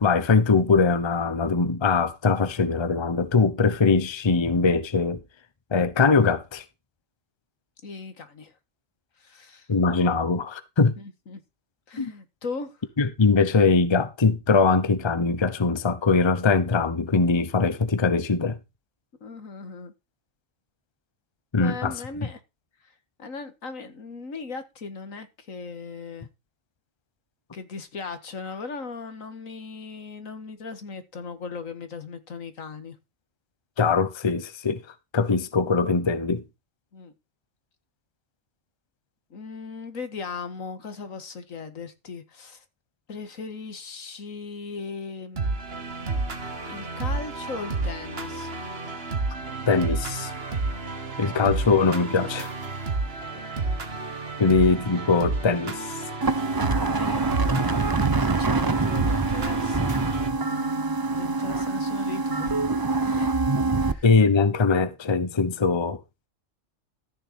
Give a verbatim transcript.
Vai, fai tu pure una, una dom- ah, te la faccio io la domanda. Tu preferisci invece eh, cani o gatti? I cani. Immaginavo. Mhm. Tu? Io invece i gatti, però anche i cani mi piacciono un sacco, in realtà entrambi, quindi farei fatica a decidere. Mhm. Mm, Ma a me, assolutamente. a non- a me- a me i gatti non è che, che dispiacciono, però non, non mi, non mi trasmettono quello che mi trasmettono i cani. Chiaro, sì, sì, sì, capisco quello che intendi. Mm. Mm, vediamo cosa posso chiederti. Preferisci ehm, il calcio o il tennis? Tennis, il calcio non mi piace, quindi ti dico tennis. Sinceramente non mi interessa. Non interessa a nessuno dei due. E neanche a me, cioè, in senso.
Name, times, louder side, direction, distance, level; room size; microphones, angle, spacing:
voice 1, 0.0-5.2 5.7-6.6 9.7-10.9 12.0-12.1 13.0-18.6 21.5-21.9 33.8-34.8 35.1-36.4 49.7-50.3 51.2-52.5 54.4-55.8 64.0-66.0, left 4 dB, 25° left, 0.8 m, -21 dB
voice 2, 7.8-8.5 9.2-9.7 11.0-11.4 11.9-12.8 19.2-19.9 21.6-22.4 22.8-22.9 23.2-26.3 27.5-33.0 36.9-37.1 39.3-42.6 43.1-45.6 46.7-48.6 53.3-53.7 54.4-54.5 56.7-57.9 58.2-63.4 63.8-64.0, left 4 dB, 80° left, 2.1 m, -38 dB
sound 1, 45.4-60.3, right 3 dB, 50° right, 1.8 m, -31 dB
sound 2, 56.2-63.9, right 3 dB, 30° right, 0.4 m, -25 dB
14.0 x 6.8 x 4.3 m
omnidirectional pair, 1.4 m